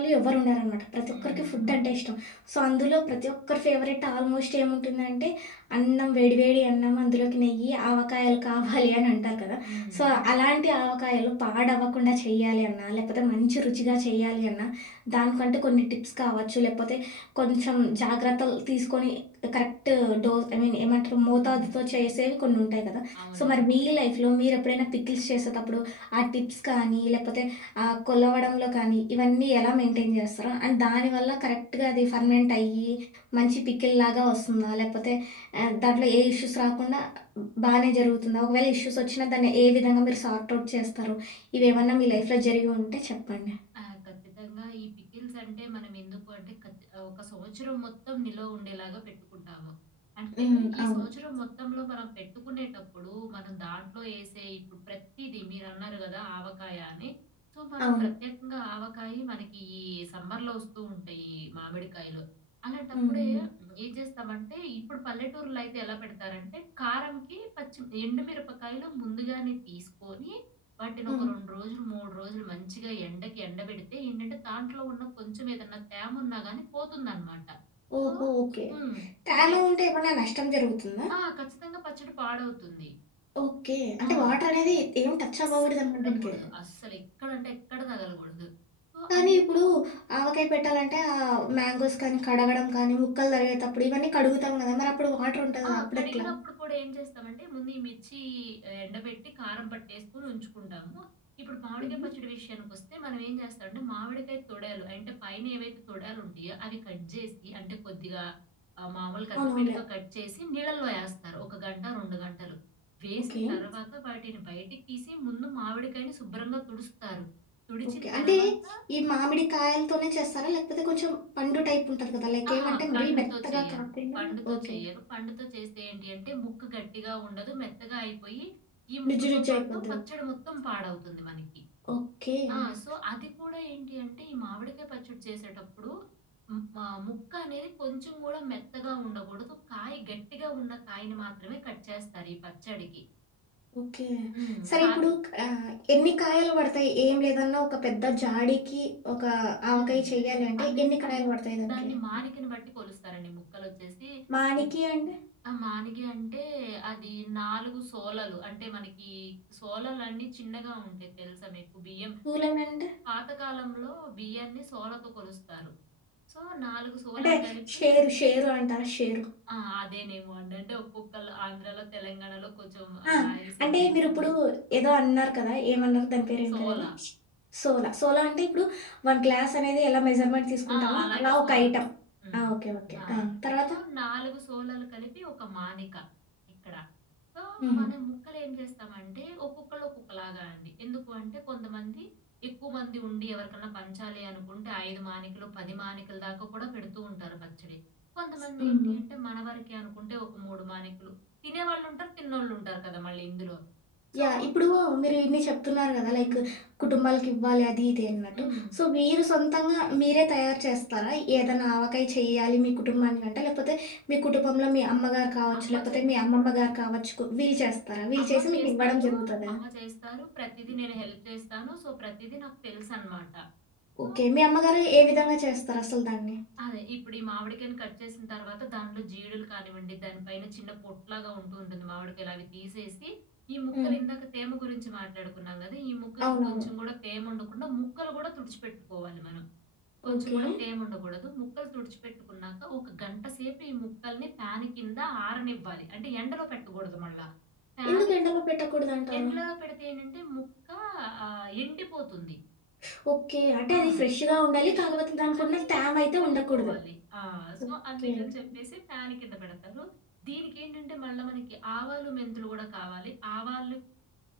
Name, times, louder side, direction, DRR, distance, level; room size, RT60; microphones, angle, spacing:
voice 1, 0.0-15.9 16.2-19.1 19.5-23.1 23.4-33.0 33.3-37.1 37.4-43.6 50.4-51.0 57.8-58.1 62.9-63.4 71.1-71.3 77.9-78.8 79.3-81.1 83.4-86.4 89.1-96.2 101.8-102.1 109.3-109.8 113.3-113.6 118.0-118.5 118.9-124.8 129.0-130.0 131.9-132.7 143.9-144.3 144.7-152.2 154.3-155.1 162.2-162.9 167.2-169.2 173.0-177.1 177.5-181.8 182.3-183.8 187.6-187.9 198.6-199.0 204.1-208.5 208.8-219.6 224.0-226.4 233.7-234.0 236.2-236.6 240.1-240.6 247.9-249.4 252.8-256.7 258.0-258.5, left 2 dB, 20° left, -3 dB, 0.7 m, -26 dB
voice 2, 1.1-1.5 9.6-10.1 21.4-21.7 23.1-23.6 41.6-41.8 43.7-49.7 50.2-57.1 57.5-62.2 62.6-70.4 70.8-77.6 78.0-78.3 78.7-79.0 79.5-79.6 81.1-82.9 84.0-84.4 85.6-85.7 86.0-88.5 88.9-89.4 95.6-101.0 101.4-108.3 108.8-112.6 113.0-117.3 117.7-118.8 122.5-123.9 124.1-128.5 128.9-131.4 132.5-136.0 136.5-143.0 144.3-145.0 149.7-150.1 150.6-151.3 151.6-154.2 154.6-154.7 155.4-162.2 163.0-165.7 166.3-168.0 169.5-174.3 176.5-176.9 180.7-181.7 182.2-182.5 182.9-183.3 183.7-186.0 186.6-186.8 187.3-192.1 192.4-197.8 198.2-201.1 201.4-203.6 204.1-204.5 206.2-206.5 208.3-208.8 215.5-216.0 218.1-223.5 224.0-224.2 226.6-233.2 233.5-239.4 240.0-247.3 247.8-248.1 249.1-252.4 253.7-254.0 254.6-255.0 255.4-255.8 256.1-259.9 260.2-263.8, right 4 dB, 45° right, 3 dB, 1.0 m, -38 dB
3.2 x 2.2 x 2.3 m, 0.40 s
cardioid pair, 100°, 46 cm